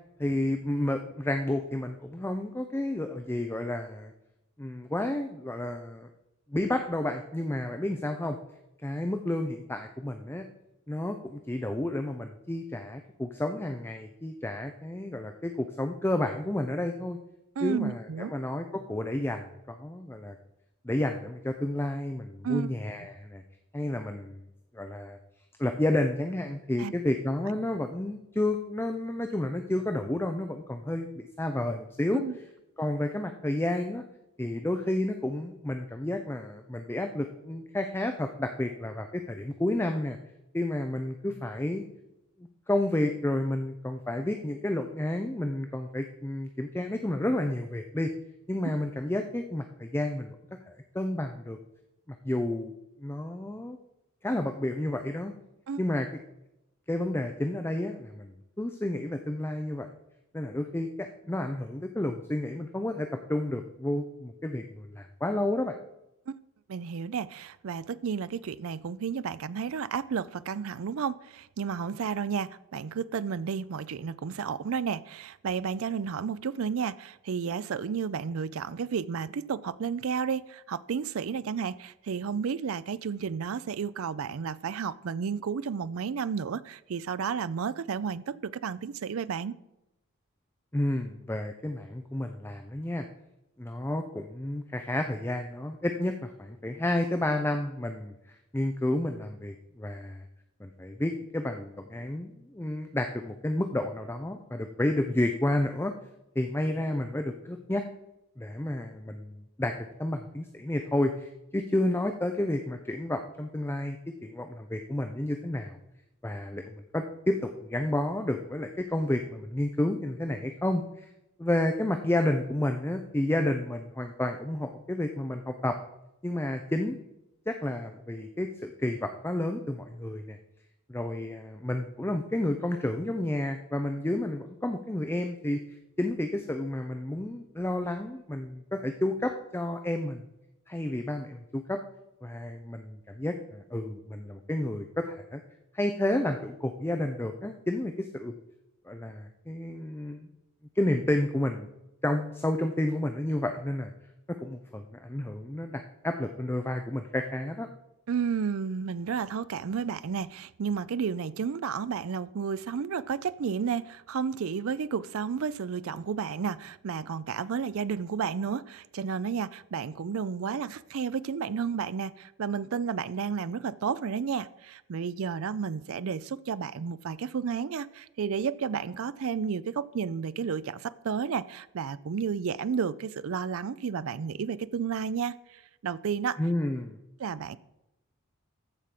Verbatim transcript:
Thì m ràng buộc thì mình cũng hông có cái, gọi gì, gọi là, ừm, quá, gọi là, bí bách đâu bạn. Nhưng mà bạn biết sao không? Cái mức lương hiện tại của mình á, nó cũng chỉ đủ để mà mình chi trả cái cuộc sống hàng ngày, chi trả cái, gọi là, cái cuộc sống cơ bản của mình ở đây thôi. Chứ Ừm, mình mà nếu hiểu. mà nói có của để dành, có, gọi là, để dành để mà cho tương lai mình mua Ừm. nhà nè, hay là mình, gọi là, lập gia đình chẳng hạn, thì À, cái việc vậy đó nó vẫn chưa nó nó nói chung là nó chưa có đủ đâu, nó vẫn còn hơi bị xa vời một xíu. Ừm. Còn về cái mặt thời gian á, thì đôi khi nó cũng mình cảm giác là mình bị áp lực, ưm, kha khá thật, đặc biệt là vào cái thời điểm cuối năm nè, khi mà mình cứ phải công việc, rồi mình còn phải viết những cái luận án, mình còn phải, ừm, kiểm tra, nói chung là rất là nhiều việc đi. Nhưng Ừm. mà mình cảm giác cái mặt thời gian mình vẫn có thể cân bằng được, mặc dù nó khá là bận bịu như vậy đó. Ừm. Nhưng mà cái cái vấn đề chính ở đây á là mình cứ suy nghĩ về tương lai như vậy, nên là đôi khi cái nó ảnh hưởng tới cái luồng suy nghĩ, mình không có thể tập trung được vô một cái việc mà mình làm quá lâu đó bạn. Ừm, mình hiểu nè, và tất nhiên là cái chuyện này cũng khiến cho bạn cảm thấy rất là áp lực và căng thẳng, đúng hông? Nhưng mà hổng sao đâu nha, bạn cứ tin mình đi, mọi chuyện rồi cũng sẽ ổn thôi nè. Vậy bạn cho mình hỏi một chút nữa nha, thì giả sử như bạn lựa chọn cái việc mà tiếp tục học lên cao đi, học tiến sĩ này chẳng hạn, thì hông biết là cái chương trình đó sẽ yêu cầu bạn là phải học và nghiên cứu trong vòng mấy năm nữa, thì sau đó là mới có thể hoàn tất được cái bằng tiến sĩ vậy bạn? Ừm, về cái mảng của mình làm đó nha, nó cũng kha khá thời gian, nó ít nhất là khoảng phải hai tới ba năm mình nghiên cứu, mình làm việc và mình phải viết cái bằng luận án, ưm, đạt được một cái mức độ nào đó và được phải được duyệt qua nữa, thì may ra mình mới được cất nhắc để mà mình đạt được cái tấm bằng tiến sĩ này thôi, chứ chưa nói tới cái việc mà triển vọng trong tương lai, cái triển vọng làm việc của mình nó như thế nào và liệu mình có tiếp tục gắn bó được với lại cái công việc mà mình nghiên cứu như thế này hay không. Về cái mặt gia đình của mình á, thì gia đình mình hoàn toàn ủng hộ cái việc mà mình học tập, nhưng mà chính chắc là vì cái sự kỳ vọng quá lớn từ mọi người nè, rồi, à, mình cũng là một cái người con trưởng trong nhà và mình dưới mình vẫn có một cái người em, thì chính vì cái sự mà mình muốn lo lắng, mình có thể chu cấp cho em mình thay vì ba mẹ mình chu cấp và mình cảm giác là, ừ, mình là một cái người có thể thay thế làm trụ cột của gia đình được á, chính vì cái sự, gọi là, cái, ưm, cái niềm tin của mình trong sâu trong tim của mình nó như vậy, nên là nó cũng một phần nó ảnh hưởng, nó đặt áp lực lên đôi vai của mình kha khá đó. Ừm, mình rất là thấu cảm với bạn nè, nhưng mà cái điều này chứng tỏ bạn là một người sống rất là có trách nhiệm nè, không chỉ với cái cuộc sống, với sự lựa chọn của bạn nè, mà còn cả với là gia đình của bạn nữa. Cho nên á nha, bạn cũng đừng quá là khắt khe với chính bản thân bạn nè, và mình tin là bạn đang làm rất là tốt rồi đó nha. Mà bây giờ đó mình sẽ đề xuất cho bạn một vài cái phương án ha, thì để giúp cho bạn có thêm nhiều cái góc nhìn về cái lựa chọn sắp tới nè, và cũng như giảm được cái sự lo lắng khi mà bạn nghĩ về cái tương lai nha. Đầu tiên đó Ừm. là bạn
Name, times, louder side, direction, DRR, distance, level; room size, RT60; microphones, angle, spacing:
voice 1, 0.2-4.1 4.6-6.1 6.5-8.4 8.8-10.4 10.9-17.2 17.6-20.3 20.8-23.4 23.7-24.4 24.7-25.2 25.6-32.2 32.8-34.0 34.4-40.2 40.5-41.8 42.7-48.1 48.5-50.4 50.7-51.6 52.1-52.7 53.0-53.8 54.2-55.3 55.8-56.1 56.9-59.9 60.3-65.8 90.7-93.0 93.6-100.2 100.6-105.9 106.4-107.8 108.4-109.7 110.0-115.8 116.2-121.1 121.4-125.8 126.2-127.0 127.5-130.4 130.9-135.6 136.0-140.2 140.7-141.8 142.2-145.4 145.7-148.3 148.8-150.3 150.8-151.7 152.0-153.9 154.3-157.7 186.4-187.0, left 1 dB, 10° left, 6 dB, 0.5 m, -31 dB
voice 2, 17.6-18.3 22.4-22.7 26.8-26.9 32.1-32.4 55.7-55.8 66.3-66.4 66.7-89.6 158.1-186.4 187.2-187.6, right 6 dB, 65° right, 18 dB, 0.4 m, -32 dB
14.0 x 4.9 x 5.8 m, 0.90 s
head